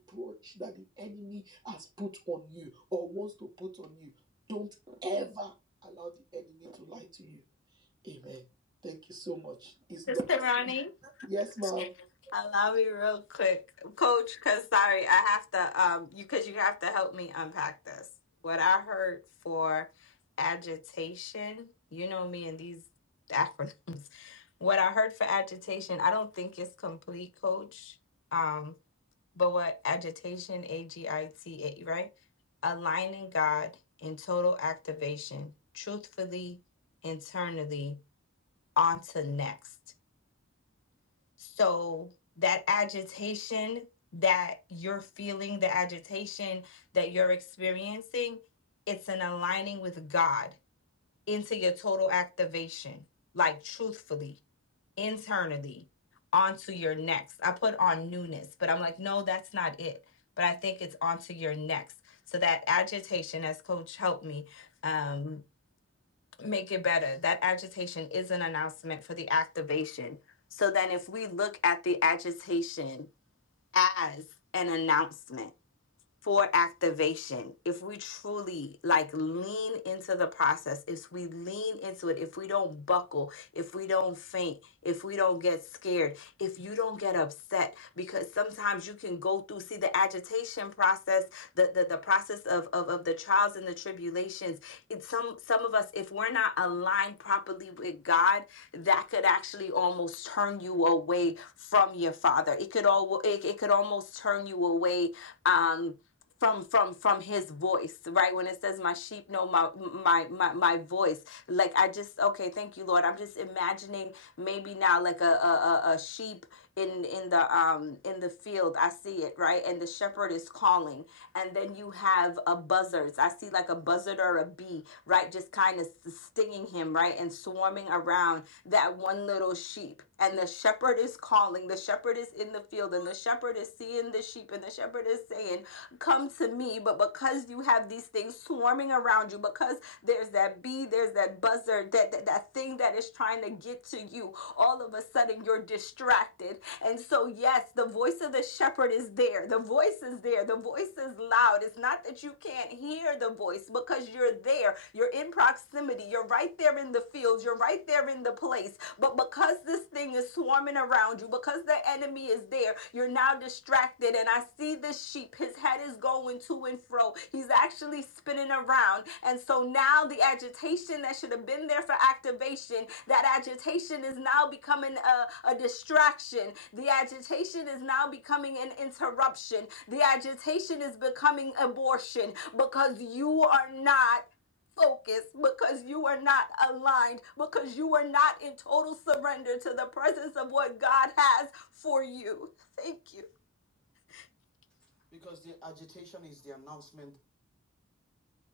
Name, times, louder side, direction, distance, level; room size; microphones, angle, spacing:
voice 1, 0.0-4.1 4.5-5.5 5.8-7.4 8.0-8.5 8.8-10.7 11.0-11.9 12.3-12.4, right 1 dB, 25° right, 2.1 m, -40 dB
voice 2, 10.1-10.9 12.3-18.1 18.4-19.9 20.4-22.8 23.3-27.9 28.3-28.7 29.4-32.1 32.6-33.7 34.0-36.6 37.0-38.0 38.8-39.6 41.6-43.9 44.1-48.4 48.9-50.5 51.3-53.0 53.3-54.3 55.0-55.8 56.3-60.0 60.4-61.9 62.3-65.4 66.4-70.2 70.6-73.1 73.7-74.3 74.5-75.5 76.2-84.6 84.8-105.9 106.4-184.2 184.8-192.5 192.8-193.3 194.1-194.2, left 5 dB, 80° left, 0.7 m, -29 dB
voice 3, 195.1-197.2, equal, 5° left, 3.0 m, -49 dB
8.3 x 4.4 x 4.2 m
head